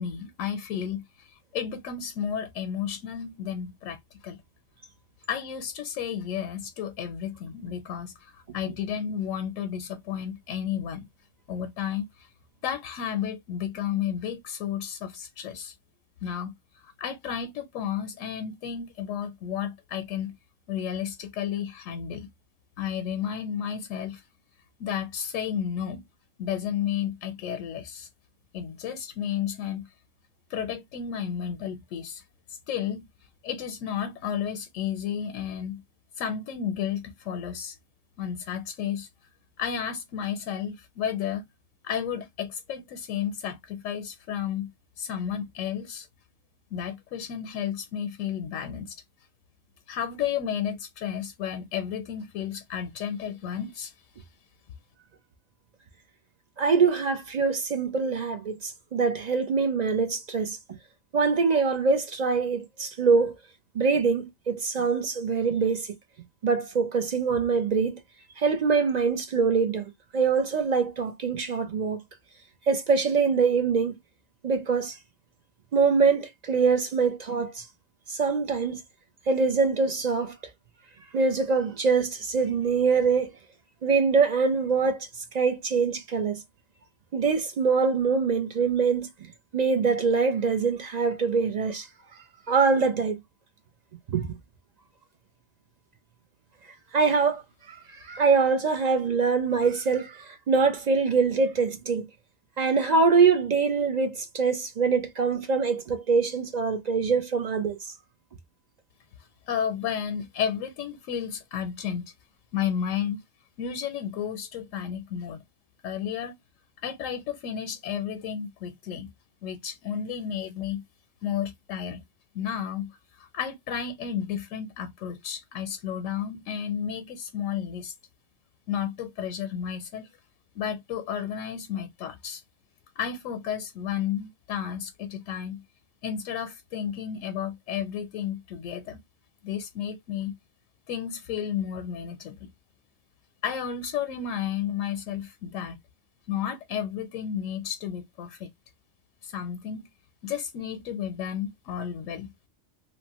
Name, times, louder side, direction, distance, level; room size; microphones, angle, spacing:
voice 1, 0.0-4.4 5.3-11.1 11.5-12.3 12.6-15.7 16.2-20.4 20.7-22.3 22.8-24.2 24.8-26.1 26.4-28.1 28.5-29.9 30.5-32.2 32.5-33.1 33.4-35.8 36.2-37.8 38.2-39.1 39.6-41.5 41.8-44.7 45.0-46.1 46.7-49.0 49.9-53.9 109.5-112.1 112.5-113.2 113.6-115.4 115.8-116.3 116.8-119.1 119.4-120.8 121.2-122.0 122.3-127.9 128.7-130.1 130.5-132.4 133.0-135.6 136.0-139.0 139.4-140.4 140.9-142.5 143.4-145.8 146.3-148.5 149.2-149.9 150.2-152.3, left 8 dB, 85° left, 1.0 m, -32 dB
voice 2, 56.6-60.6 61.1-63.3 63.7-65.9 66.4-68.0 68.4-69.8 70.1-72.0 72.7-73.9 74.4-75.0 75.7-77.6 78.1-78.8 79.3-80.4 81.1-83.3 83.8-85.1 85.3-86.4 87.1-89.1 89.5-91.9 92.5-93.2 94.1-94.4 96.9-97.4 97.7-102.1 102.6-107.8, right 5 dB, 55° right, 0.4 m, -24 dB
3.0 x 2.1 x 2.8 m
omnidirectional pair, 1.3 m